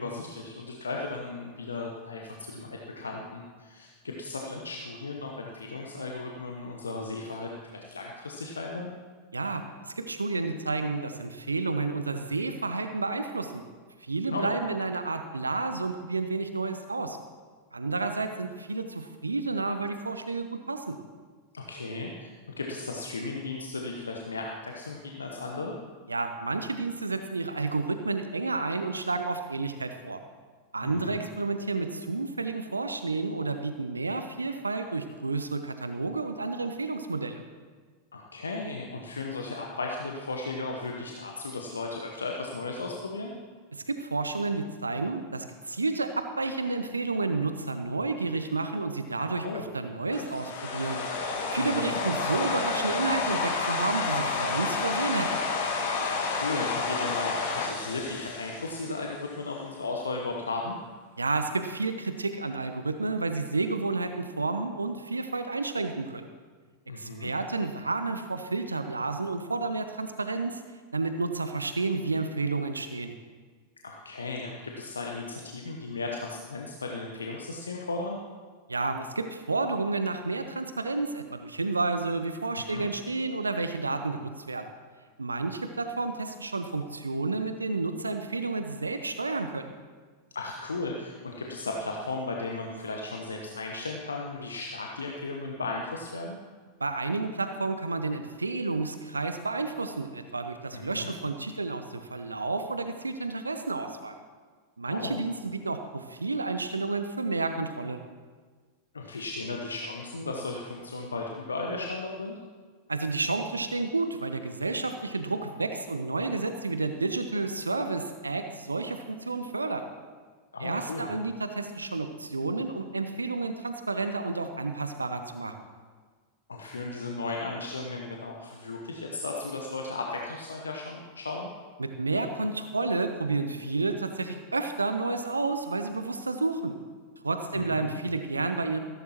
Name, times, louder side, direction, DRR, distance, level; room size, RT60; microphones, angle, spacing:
voice 1, 0.0-8.9 14.3-14.5 21.5-22.3 22.6-25.7 30.8-31.2 38.1-43.3 49.4-49.6 51.6-52.0 56.1-60.8 66.9-67.3 73.8-78.2 82.7-82.9 90.3-96.4 100.7-101.1 104.9-105.2 108.9-112.3 120.5-121.1 126.5-131.5 137.5-138.0, left 3 dB, 75° left, 0 dB, 1.1 m, -35 dB
voice 2, 9.3-13.6 14.0-17.2 17.7-21.0 26.1-30.2 30.7-37.4 43.7-49.5 49.7-51.0 51.5-55.3 61.2-66.3 66.9-70.6 70.9-73.1 78.7-84.7 85.2-89.7 96.8-104.2 104.8-108.0 112.9-119.8 120.6-125.7 131.8-136.8 137.2-138.8, right 3 dB, 80° right, 8 dB, 0.7 m, -30 dB
sound 1, 50.1-59.3, left 4 dB, 55° left, 1.8 m, -30 dB
15.5 x 14.0 x 3.0 m, 1.5 s
figure-of-eight pair, 90°, 0 cm